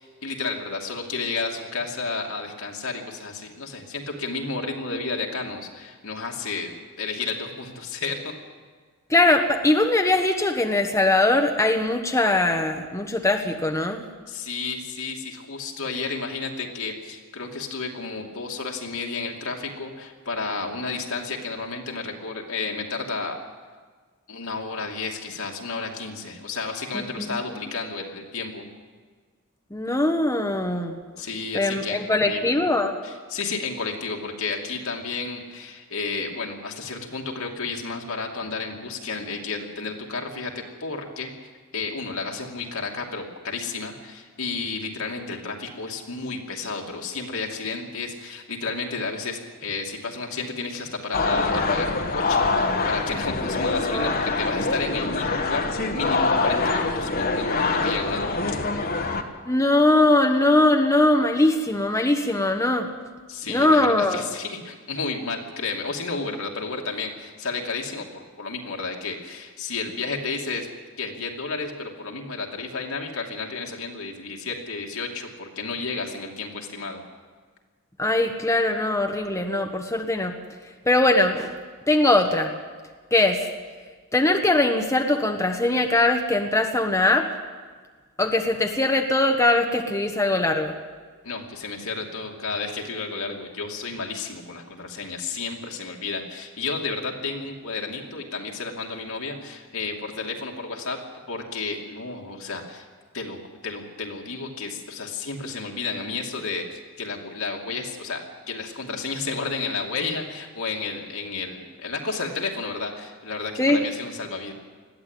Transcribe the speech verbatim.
y literal, ¿verdad? Solo quiere llegar a su casa a descansar y cosas así. No sé, siento que el mismo ritmo de vida de acá nos, nos hace elegir el dos punto cero. Claro, pa- y vos me habías dicho que en El Salvador hay mucha, mucho tráfico, ¿no? Sí, sí, sí, justo ayer imagínate que creo que estuve como dos horas y media en el tráfico para una distancia que normalmente me, recorre- eh, me tarda una hora diez quizás, una hora quince. O sea, básicamente lo estaba duplicando el, el tiempo. No. Sí, así ¿En, en que colectivo? horrible. Sí, sí, en colectivo, porque aquí también, eh, bueno, hasta cierto punto creo que hoy es más barato andar en bus que, eh, que tener tu carro, fíjate, porque, eh, uno, la gas es muy cara acá, pero carísima, y literalmente el tráfico es muy pesado, pero siempre hay accidentes, literalmente a veces eh, si pasa un accidente tienes que hasta parar y apagar tu coche para que no consuma gasolina, porque te vas a estar en el lugar mínimo cuarenta minutos en en lo que llega una grúa. No, no, no, malísimo, malísimo, no. Sí, la verdad que No. sí, muy mal, créeme. O si no Uber, ¿verdad? Pero Uber también sale carísimo por, por lo mismo, ¿verdad? De que si el viaje te dice que diez dólares, pero por lo mismo de la tarifa dinámica, al final te viene saliendo de diecisiete, dieciocho, porque no llegas en el tiempo estimado. Ay, claro, no, horrible, no, por suerte no. Pero bueno, tengo otra, que es tener que reiniciar tu contraseña cada vez que entras a una app o que se te cierre todo cada vez que escribís algo largo. No, que se me cierre todo cada vez que escribo algo largo. Yo soy malísimo con las contraseñas, siempre se me olvidan. Y yo de verdad tengo un cuadernito y también se las mando a mi novia eh, por teléfono, por WhatsApp, porque no, o sea, te lo, te lo, te lo digo que es, o sea, siempre se me olvidan. A mí eso de que la, la huella, o sea, que las contraseñas se guarden en la huella o en el, en el, en la cosa del teléfono, ¿verdad? La verdad que para mí ha sido Sí. un salvavidas.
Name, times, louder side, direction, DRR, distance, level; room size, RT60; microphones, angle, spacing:
voice 1, 0.0-6.7 7.0-8.3 14.3-23.4 24.3-28.7 31.2-32.6 33.0-41.3 41.7-55.7 55.9-58.4 63.3-70.7 71.0-77.0 91.2-101.0 101.3-102.9 103.1-114.5, left 4 dB, 75° left, 1 dB, 2.7 m, -32 dB
voice 2, 9.1-14.0 26.9-27.4 29.7-31.0 31.5-33.0 53.9-54.2 59.4-62.9 63.5-64.2 78.0-80.3 80.9-81.6 81.9-82.5 83.1-83.4 84.1-87.3 88.2-90.7 113.6-113.8, left 2 dB, 15° left, 3 dB, 1.2 m, -21 dB
sound 1, 51.1-59.2, left 3 dB, 45° left, 1.6 m, -24 dB
20.5 x 14.5 x 9.2 m, 1.5 s
head